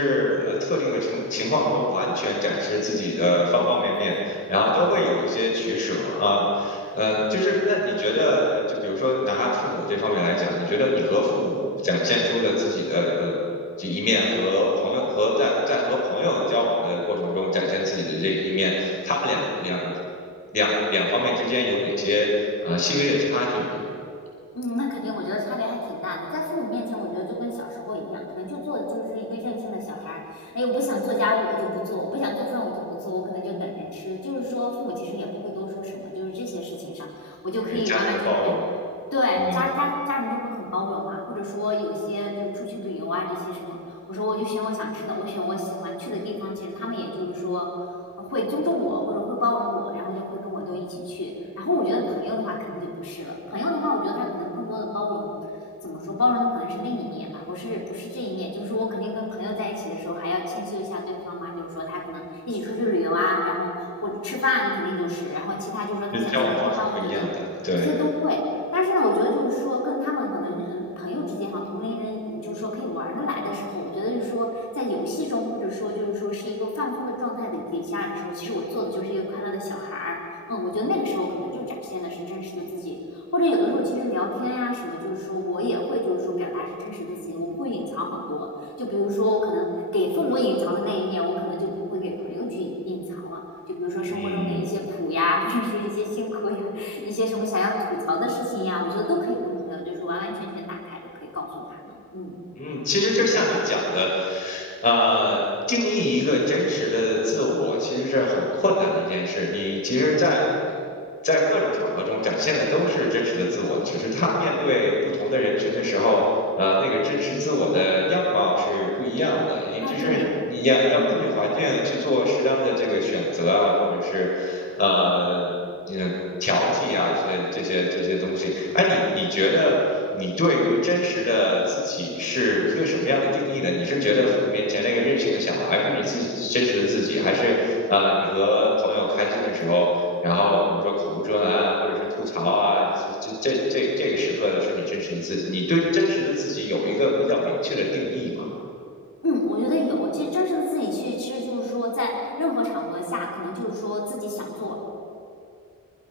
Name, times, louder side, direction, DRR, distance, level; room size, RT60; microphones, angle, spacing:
voice 1, 0.0-13.4 13.8-19.9 20.5-22.3 22.6-23.8 37.7-38.6 39.4-39.6 66.1-67.9 94.1-94.6 102.5-110.8 111.2-116.2 116.6-120.2 120.5-125.5 125.9-126.1 126.4-129.8 130.1-148.5, left 1 dB, 35° left, -1 dB, 5.0 m, -23 dB
voice 2, 24.5-38.5 39.1-43.8 44.1-47.7 48.2-55.3 55.8-63.7 64.0-67.2 67.8-68.4 68.7-80.2 80.5-83.0 83.3-88.5 88.8-89.7 89.9-93.4 93.8-102.4 119.8-120.3 121.0-121.3 149.2-154.7, left 1 dB, 80° left, -2 dB, 4.7 m, -27 dB
27.0 x 23.0 x 6.1 m, 2.4 s
head